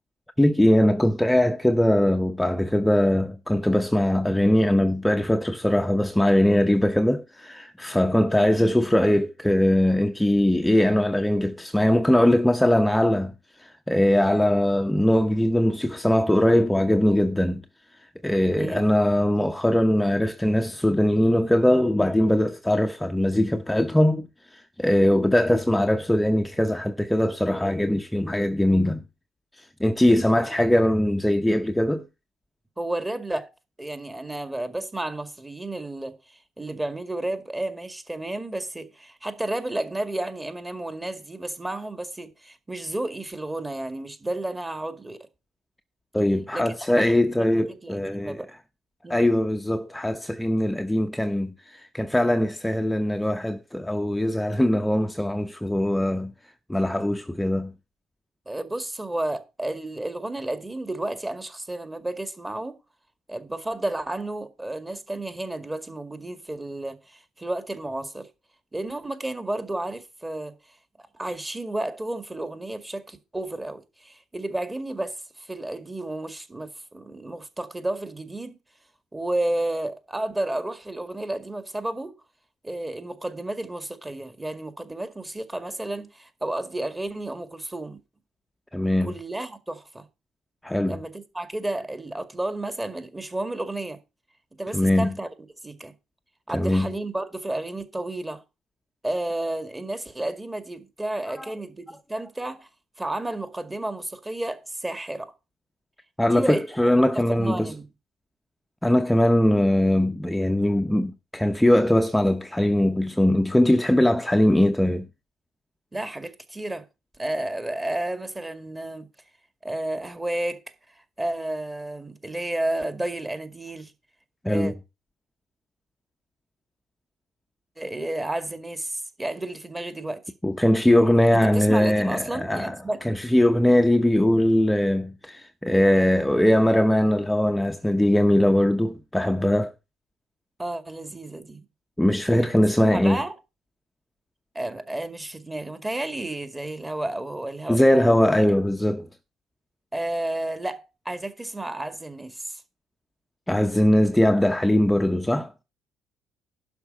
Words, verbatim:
ليك ايه؟ انا كنت قاعد كده وبعد كده كنت بسمع اغاني. انا بقالي فتره بصراحه بسمع اغاني غريبه كده، فكنت عايز اشوف رايك. آه، انتي ايه انواع الاغاني اللي بتسمعيها؟ ممكن اقول لك مثلا على آه، على نوع جديد من الموسيقى سمعته قريب وعجبني جدا. آه، انا مؤخرا عرفت الناس السودانيين وكده، وبعدين بدات اتعرف على المزيكا بتاعتهم. آه، وبدات اسمع راب سوداني لكذا حد كده، بصراحه عجبني فيهم حاجات جميله. انتي سمعتي حاجة من زي دي قبل كده؟ هو الراب لا، يعني انا ب- بسمع المصريين ال- اللي بيعملوا راب، اه ماشي تمام. بس حتى الراب الاجنبي يعني امينيم والناس دي بسمعهم، بس مش ذوقي في الغنى، يعني مش ده اللي انا هقعد له يعني. طيب لكن حاسة انا بحب ايه؟ الحاجات طيب القديمه آه، بقى. مم. ايوه بالظبط. حاسة ايه ان القديم كان كان فعلا يستاهل ان الواحد او يزعل ان هو ما سمعوش وهو ما لحقوش وكده. آه، بص، هو ال- الغنى القديم دلوقتي انا شخصيا لما باجي اسمعه آه، بفضل عنه آه، ناس تانية هنا دلوقتي موجودين في ال... في الوقت المعاصر، لان هم كانوا برضو عارف آه، عايشين وقتهم في الأغنية بشكل اوفر قوي. اللي بيعجبني بس في القديم ومش مف- مفتقداه في الجديد، وأقدر أروح للأغنية القديمة بسببه آه، المقدمات الموسيقية، يعني مقدمات موسيقى مثلا، أو قصدي أغاني أم كلثوم تمام. كلها تحفة. حلو. لما تسمع كده الأطلال مثلا، مش مهم الأغنية، أنت بس تمام. استمتع بالمزيكا. عبد تمام. الحليم برضو في الأغاني الطويلة. آه، الناس القديمة دي بتاع كانت بتستمتع في عمل مقدمة موسيقية ساحرة. على دي بقت فكرة انا كمان بس مفتقدناها. انا كمان آه، يعني كان في وقت بسمع لعبد الحليم وام كلثوم. انت كنتي بتحبي لعبد الحليم ايه طيب؟ لا، حاجات كتيرة. آه، آه، مثلا آه، أهواك، آه، اللي هي ضي الأناديل، حلو. آه، آه، أعز الناس، يعني دول اللي في دماغي دلوقتي. وكان في أغنية أنت عن بتسمع القديم أصلا؟ يعني آه، سمعت؟ كان في أغنية ليه بيقول آه، آه، يا مرمان الهوى نعسنا، دي جميلة برضو بحبها. آه، لذيذة دي. مش فاكر كان اسمها اسمها ايه. بقى آه، آه، مش في دماغي، متهيألي زي الهوى أو هو الهوى. زي الهوى، أيوة بالظبط. آه لا، عايزاك تسمع أعز الناس. أعز الناس دي عبد الحليم برضو صح؟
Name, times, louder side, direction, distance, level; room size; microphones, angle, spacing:
voice 1, 0.4-13.3 13.6-17.6 18.2-24.3 24.5-29.0 29.8-32.0 46.1-48.4 49.1-56.3 56.7-57.7 88.7-89.1 90.6-91.0 94.7-95.1 96.5-96.9 106.2-107.7 108.8-115.1 124.4-124.7 130.4-132.8 133.0-139.7 142.0-143.2 147.7-149.1 153.5-155.5, left 1 dB, 5° left, 0.9 m, -21 dB
voice 2, 32.8-33.5 33.8-45.3 46.5-48.5 49.0-49.3 58.5-62.8 63.3-68.3 68.7-70.5 71.0-78.6 79.1-82.2 82.6-88.0 89.0-90.1 90.9-94.0 94.6-95.3 95.6-95.9 96.5-98.4 99.0-102.7 103.0-105.3 106.3-106.6 107.0-107.9 115.9-116.8 117.2-119.1 119.6-120.6 120.9-123.9 124.5-124.7 127.8-130.2 131.3-133.0 140.6-141.6 142.8-143.3 144.5-148.0 149.9-152.6, right 1 dB, 15° right, 2.0 m, -32 dB
11.5 x 5.3 x 6.4 m
hypercardioid pair, 50°, 0 cm